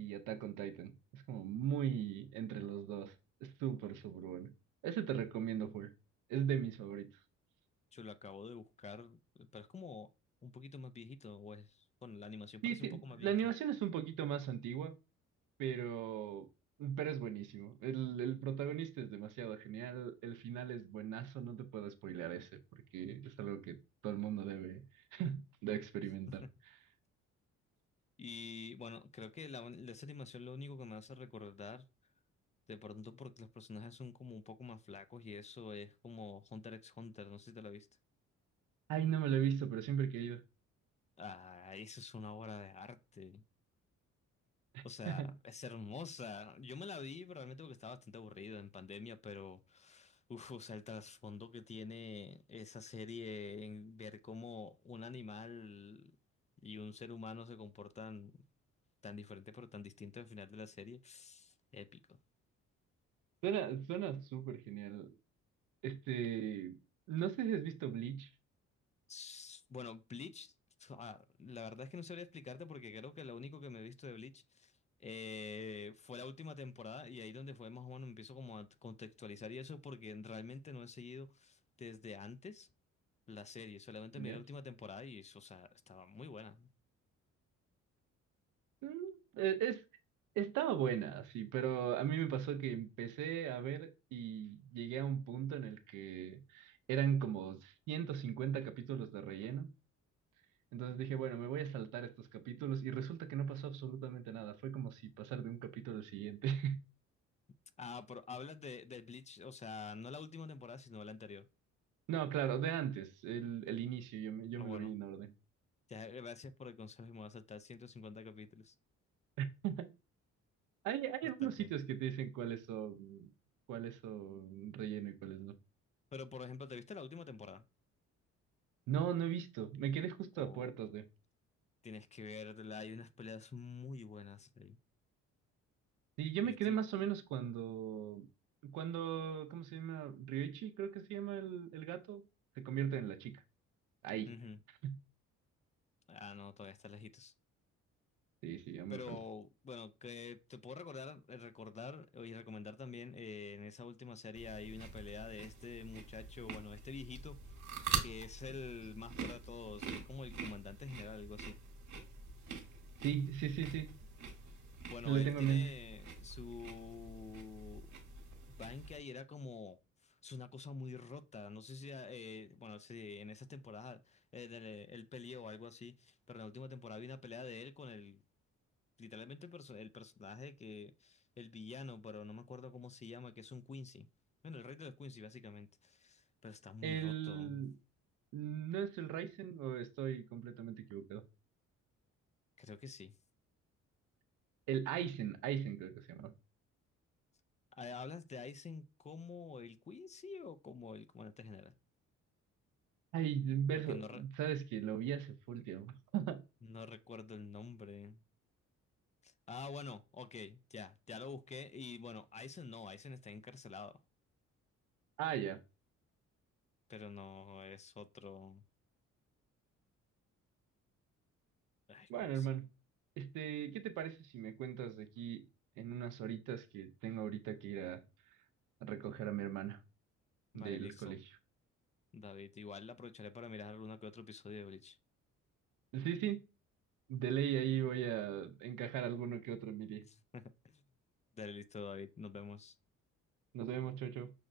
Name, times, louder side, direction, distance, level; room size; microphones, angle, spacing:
voice 1, 0.0-3.1 3.4-4.5 4.8-5.9 6.3-7.1 12.6-15.0 15.6-16.5 16.8-24.8 25.1-26.4 38.9-40.4 44.7-45.3 63.4-65.1 65.8-66.8 67.1-68.3 84.2-84.4 88.8-89.8 90.4-99.7 100.7-106.8 112.1-115.3 119.4-119.9 120.8-123.3 123.7-125.5 128.9-131.1 136.2-138.3 138.6-142.2 142.6-143.4 144.0-144.3 144.8-145.0 148.4-149.2 163.0-163.9 165.0-165.7 186.8-187.7 188.3-191.2 194.7-196.3 203.1-206.4 215.2-215.6 222.1-222.7 223.2-225.4 225.8-228.0 228.8-229.8 230.5-231.3 235.9-236.5 237.1-240.0 243.5-244.3, right 9 dB, 85° right, 0.5 m, -38 dB
voice 2, 7.9-10.1 10.4-13.3 26.3-26.4 28.2-31.8 32.7-37.9 41.2-43.4 44.8-56.1 56.6-58.3 59.0-62.2 69.1-70.5 70.8-74.7 75.0-82.7 83.3-86.7 107.8-111.5 114.6-114.9 115.9-118.7 121.4-121.7 126.1-127.7 130.4-130.8 131.8-134.8 136.4-136.8 144.3-144.6 146.1-147.3 148.9-157.4 158.0-161.5 164.9-167.9 168.6-169.8 170.0-178.2 179.0-184.1 184.4-187.6 192.6-193.1 197.8-201.7 203.9-204.2 206.6-208.2 209.2-214.0 216.9-218.6 221.9-222.5 230.5-231.2 232.1-235.0 240.0-240.8 241.4-242.8, left 5 dB, 25° left, 0.3 m, -48 dB
sound 1, 154.3-169.0, right 6 dB, 65° right, 1.0 m, -45 dB
6.3 x 2.1 x 2.4 m
cardioid pair, 90°, 30 cm